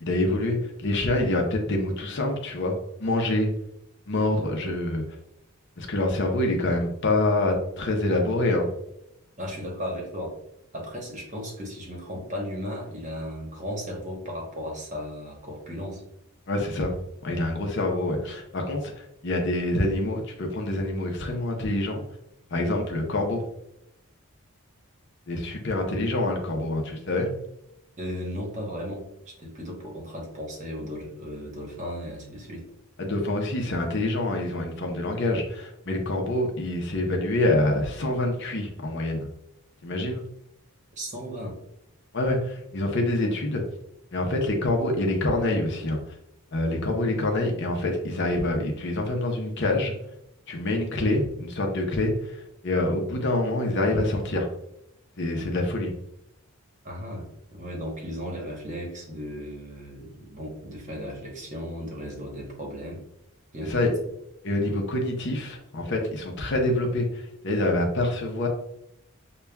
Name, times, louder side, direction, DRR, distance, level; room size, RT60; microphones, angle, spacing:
voice 1, 0.0-3.5 4.1-5.0 5.8-8.7 16.5-16.9 17.2-22.0 22.5-23.4 25.3-27.3 33.0-39.3 39.8-40.2 42.1-43.6 44.1-46.0 46.5-49.9 50.5-54.5 55.2-55.9 63.6-63.9 64.4-68.5, left 1 dB, 55° left, 1 dB, 0.7 m, -26 dB
voice 2, 9.4-10.3 10.7-16.0 28.0-29.0 29.4-32.7 40.9-41.6 56.8-63.0 63.5-63.9, equal, 35° right, -1 dB, 1.0 m, -35 dB
6.7 x 2.2 x 2.3 m, 0.80 s
head